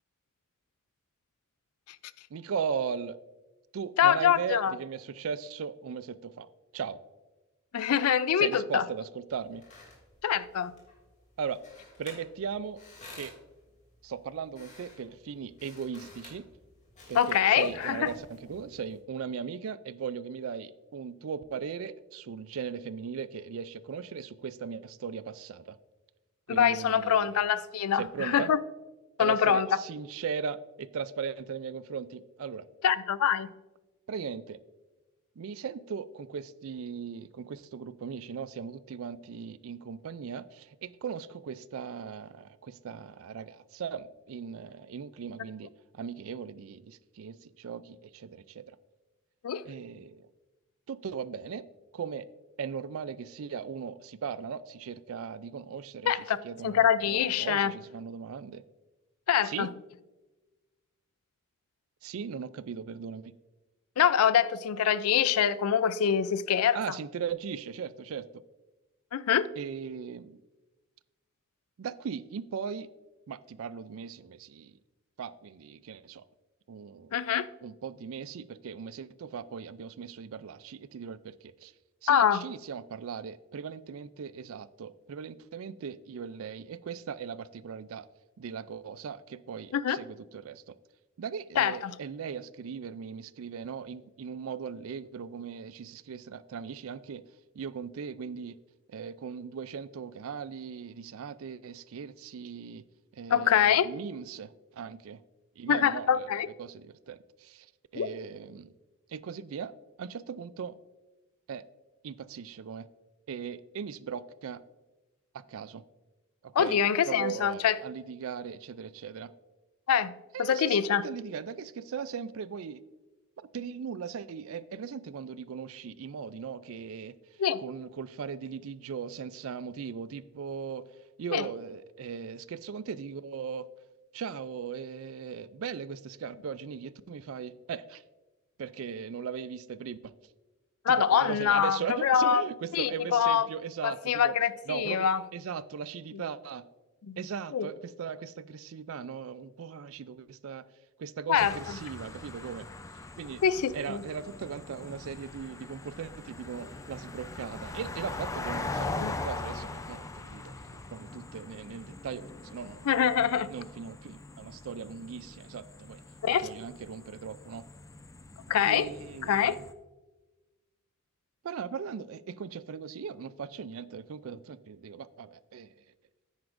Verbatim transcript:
Nicole, tu Ciao non hai idea di che Giorgio, mi è successo un mesetto fa. Ciao, dimmi sei disposta ad tutto. ascoltarmi? Certo. Allora, premettiamo che sto parlando con te per fini egoistici, Ok. perché sei una ragazza anche tu, sei una mia amica e voglio che mi dai un tuo parere sul genere femminile che riesci a conoscere e su questa mia storia passata. Vai, sono pronta Quindi, alla sei sfida. pronta ad Sono essere pronta. sincera e trasparente nei miei confronti? Allora, Certo, vai. praticamente mi sento con questi, con questo gruppo amici, no? Siamo tutti quanti in compagnia e conosco questa, questa ragazza in, in un clima quindi amichevole di, di scherzi, giochi, eccetera, eccetera. Sì? E tutto va bene, come è normale che sia, uno si parla, no? Si cerca di conoscere, ci si Certo, si chiedono interagisce. cose, ci si fanno domande. Certo. Sì? Sì? Non ho capito, perdonami. No, ho detto si interagisce, comunque si, si Ah, si scherza. interagisce, certo, certo. Mhm. E da qui in poi, ma ti parlo di mesi e mesi fa, quindi che ne so, un, Mhm. un po' di mesi, perché un mesetto fa poi abbiamo smesso di parlarci e ti dirò il perché. Sì, ci Ah, iniziamo a parlare prevalentemente, esatto, prevalentemente io e lei, e questa è la particolarità della cosa che poi segue mhm. tutto il resto. Da che Certo. eh, è lei a scrivermi, mi scrive no, in, in un modo allegro, come ci si scrive tra, tra amici, anche io con te, quindi eh, con duecento vocali, risate, scherzi, Ok. eh, memes anche, i meme, no? Ok. Le, le cose divertenti. E, e così via. A un certo punto eh, impazzisce come e, e mi sbrocca a caso, Oddio, in ok? che senso? Proprio a Cioè, litigare, eccetera, eccetera. eh, E cosa ti si, si dice? mette a litigare, da che scherzava sempre, poi ma per il nulla, sai, è, è presente quando riconosci i modi, no? Che Sì, con, col fare di litigio senza motivo, tipo io sì. eh, eh, scherzo con te, ti dico ciao, eh, belle queste scarpe oggi, Niki, e tu mi fai eh, perché non l'avevi viste prima. Tipo una cosa, Madonna, adesso, proprio adesso questo sì, è un tipo esempio esatto, tipo no, proprio passiva-aggressiva. esatto, l'acidità. Esatto, Sì, questa, questa aggressività, no? Un po' acido, questa, questa cosa certo. aggressiva, capito come? Quindi Sì, sì, era, sì. era tutta quanta una serie di, di comportamenti tipo la sbroccata e, e l'ha fatto con un ragazzo, adesso non entro più proprio tutte nel, nel dettaglio perché sennò no, eh, non finiamo più, è una storia lunghissima, esatto, poi non ti voglio Sì. neanche rompere troppo, no? Ok, ok. E parlando, parlando e, e comincia a fare così, io non faccio niente perché comunque tanto tranquillo, dico, va, vabbè, eh,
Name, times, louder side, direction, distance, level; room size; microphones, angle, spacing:
voice 1, 2.3-3.2 3.7-7.0 8.4-9.6 11.4-11.6 12.0-12.8 13.1-13.3 14.0-16.5 17.1-25.8 26.5-27.3 27.9-28.5 29.2-32.7 34.1-34.6 35.4-48.8 49.6-50.3 50.9-51.7 51.9-52.3 52.6-58.6 59.4-59.7 62.0-63.3 66.7-68.3 69.6-70.4 71.8-72.9 73.3-74.8 75.2-76.2 76.7-77.1 77.6-81.7 82.0-88.1 88.4-90.8 91.2-97.2 97.6-98.6 98.9-102.8 103.1-105.2 105.6-107.7 107.9-108.7 109.1-109.7 110.0-110.8 111.5-111.6 112.0-112.9 113.3-114.6 115.3-115.8 116.4-119.3 120.3-122.8 123.4-127.2 127.6-130.9 131.2-133.7 134.1-138.0 138.6-140.1 140.9-144.4 144.7-146.7 147.2-150.7 151.0-152.7 153.2-153.4 153.7-160.5 160.9-163.0 163.5-166.0 166.3-167.7 168.6-169.6 171.4-175.7, right 6 dB, 70° right, 0.4 m, -38 dB
voice 2, 4.0-4.7 7.7-8.8 10.2-10.7 17.1-18.1 26.5-28.6 29.2-29.7 32.8-33.5 49.4-49.6 56.1-56.4 56.6-57.7 59.3-59.7 64.0-66.8 69.1-69.5 77.1-77.5 82.1-82.4 89.7-90.0 91.6-91.9 103.3-103.9 105.7-106.5 108.0-108.1 116.5-117.8 119.9-120.1 120.4-121.0 127.4-127.6 131.3-131.5 140.8-142.4 142.7-143.5 143.8-145.2 146.1-146.2 147.0-147.2 147.5-147.7 151.3-151.8 153.4-154.0 159.0-159.1 162.9-163.5 166.2-166.5 168.5-168.9 169.2-169.6, left 8 dB, 85° left, 0.4 m, -25 dB
sound 1, 9.3-19.0, left 2 dB, 35° left, 2.7 m, -52 dB
sound 2, 151.4-169.7, left 2 dB, 15° left, 0.4 m, -41 dB
9.6 x 9.4 x 2.5 m
head